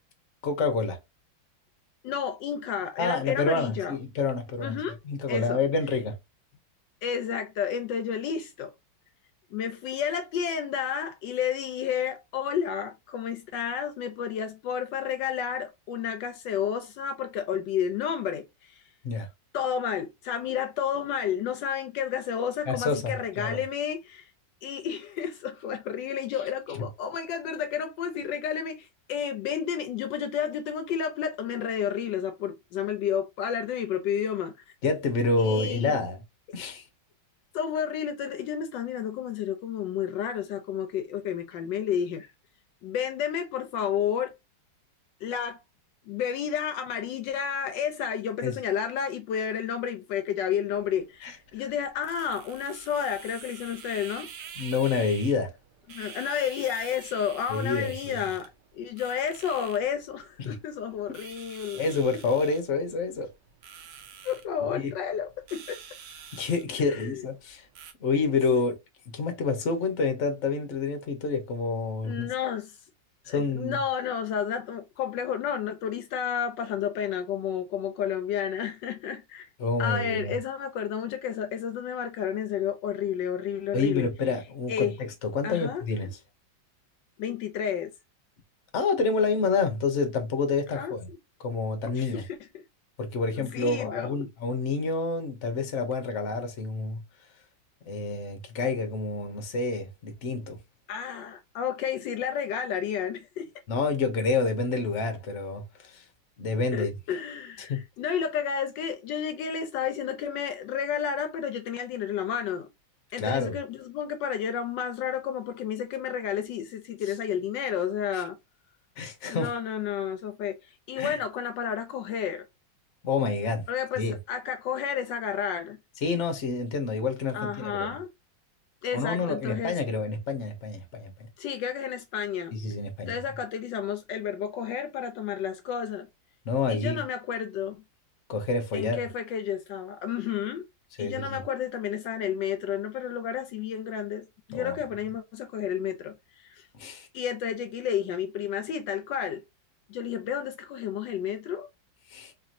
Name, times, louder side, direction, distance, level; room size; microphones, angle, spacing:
voice 1, 0.4-1.0 3.0-4.8 5.0-6.2 19.0-19.3 22.7-23.6 26.8-26.9 34.8-36.2 36.5-36.8 48.4-48.6 51.2-51.3 54.6-55.5 57.5-58.2 60.4-60.6 61.8-63.3 64.7-64.9 66.3-67.6 68.0-68.8 69.1-72.3 73.3-73.8 79.6-80.4 83.7-86.2 88.7-91.1 91.4-92.2 93.0-97.0 97.9-100.6 103.7-106.0 106.4-107.0 107.6-107.8 113.2-113.6 118.1-118.2 119.0-119.5 121.0-121.2 123.0-123.7 124.0-124.1 126.0-127.9 128.9-131.1 132.5-133.2 136.4-137.0 138.3-139.1 141.0-141.4 144.5-144.8 146.8-147.1 152.1-152.3, left 4 dB, 45° left, 1.1 m, -28 dB
voice 2, 2.0-4.0 4.6-5.0 5.3-5.6 7.0-8.7 9.5-18.8 19.5-24.3 24.6-34.7 35.4-36.0 37.5-42.3 42.8-44.3 45.2-45.6 46.1-54.3 55.9-62.0 64.2-65.8 66.8-67.3 72.0-72.8 73.2-79.5 79.8-84.1 84.7-85.0 85.4-85.8 87.2-87.9 90.7-91.2 92.0-92.6 93.3-94.1 100.9-103.5 106.7-112.7 113.1-118.4 119.3-122.5 123.7-125.8 127.3-128.1 128.8-129.8 131.4-132.5 133.1-136.1 136.7-137.8 138.7-140.7 141.0-146.7 147.1-149.4 149.9-151.7, left 8 dB, 80° left, 1.2 m, -31 dB
sound 1, 50.7-67.9, right 7 dB, 70° right, 1.3 m, -47 dB
4.0 x 2.9 x 2.6 m
omnidirectional pair, 2.0 m